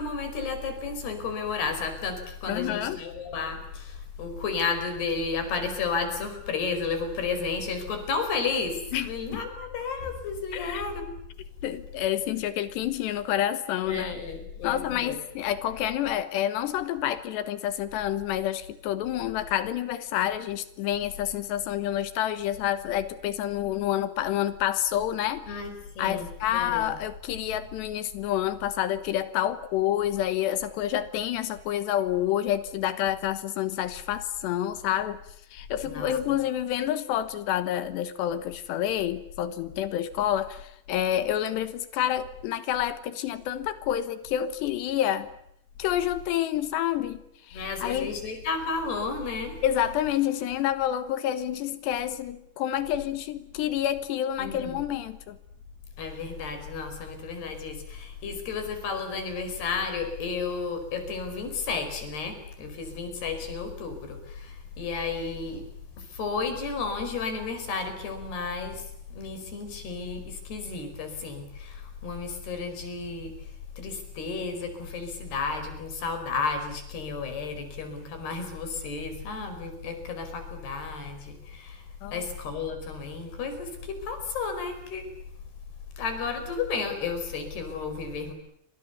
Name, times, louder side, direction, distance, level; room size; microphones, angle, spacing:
voice 1, 0.0-11.1 13.8-15.2 25.5-25.7 26.0-26.3 26.5-26.9 35.8-36.1 47.5-49.6 54.4-54.8 56.0-65.6 66.0-68.9 69.1-73.3 73.8-81.8 82.1-85.1 86.0-88.3, left 4 dB, 65° left, 6.8 m, -32 dB
voice 2, 2.5-3.0 8.9-9.4 10.5-10.9 11.6-14.2 14.6-25.6 26.0-35.2 35.5-45.3 45.8-48.2 49.6-55.4 82.0-82.2, left 11 dB, 85° left, 3.4 m, -28 dB
28.5 x 26.0 x 7.0 m
omnidirectional pair, 5.0 m